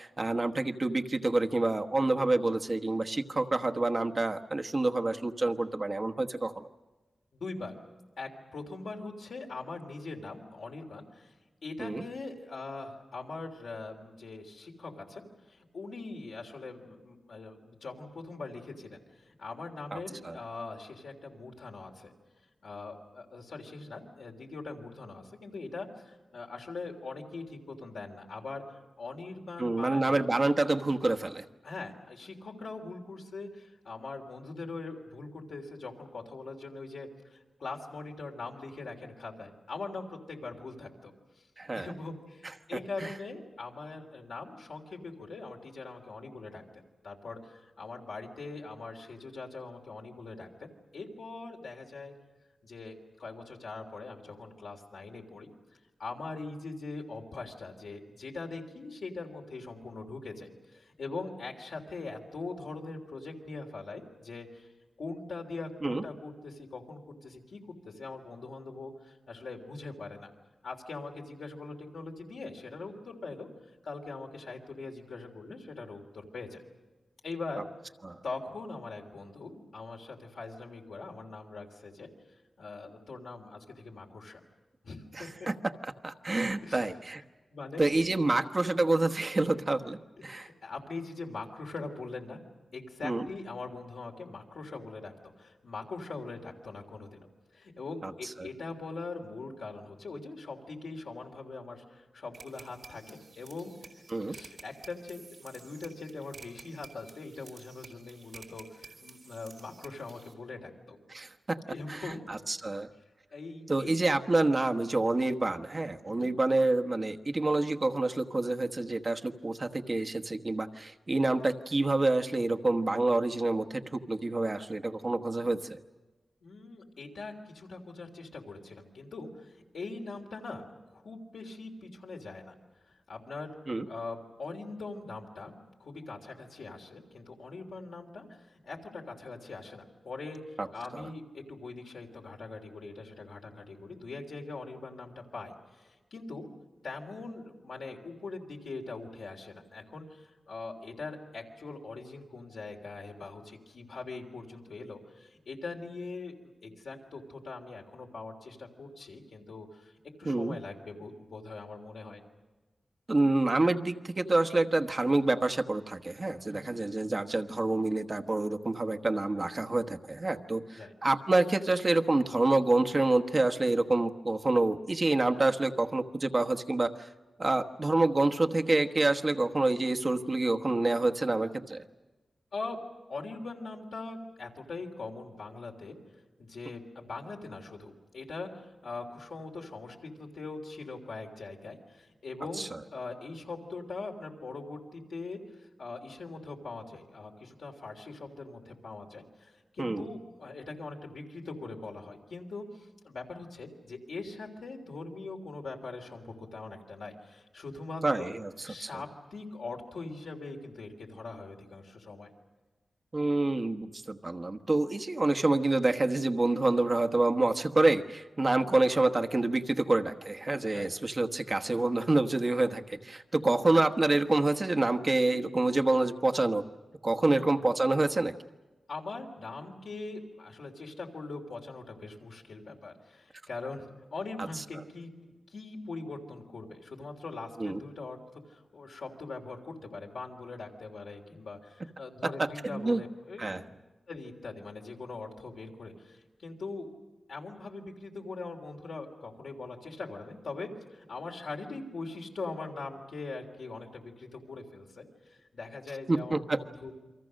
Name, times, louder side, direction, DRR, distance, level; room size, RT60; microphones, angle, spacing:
voice 1, 0.0-6.7 11.8-12.0 19.9-20.0 20.2-20.4 29.6-31.4 41.6-41.9 43.0-43.1 65.8-66.0 78.0-78.2 85.2-85.7 86.0-87.2 87.8-90.5 93.0-93.3 98.0-98.1 98.4-98.5 104.1-104.3 111.1-111.6 111.9-112.9 113.7-125.8 133.7-133.9 140.6-140.7 140.9-141.1 160.2-160.6 163.1-177.1 177.4-181.8 192.6-192.7 199.8-200.1 208.0-208.9 213.1-226.6 227.0-228.3 234.6-234.7 237.6-237.8 242.2-243.0 243.4-243.6 256.1-256.6, right 2 dB, 40° right, 6 dB, 1.2 m, -28 dB
voice 2, 7.3-7.7 8.2-11.4 11.6-22.1 22.6-28.6 29.0-30.3 31.6-41.1 41.7-46.6 47.0-52.1 52.6-55.5 56.0-64.7 65.0-70.3 70.6-73.5 73.8-76.6 77.2-77.7 78.2-82.1 82.6-84.4 84.8-85.3 86.6-86.8 87.5-87.8 90.3-92.4 92.7-97.2 97.5-111.0 111.7-112.3 113.3-114.0 116.1-116.3 126.4-130.6 130.9-132.5 133.1-133.6 133.9-146.5 146.8-156.3 156.6-159.9 160.2-162.2 166.5-166.7 170.7-170.9 182.5-182.8 183.1-186.0 186.4-208.3 208.7-212.3 218.5-218.7 220.7-220.9 223.3-223.5 227.2-227.5 228.9-243.7 244.1-246.9 247.3-256.9, left 3 dB, 85° left, 0 dB, 3.3 m, -42 dB
sound 1, 102.3-110.3, right 4 dB, 80° right, 3.8 m, -52 dB
28.5 x 24.0 x 6.5 m, 1.2 s
cardioid pair, 65°, 0 cm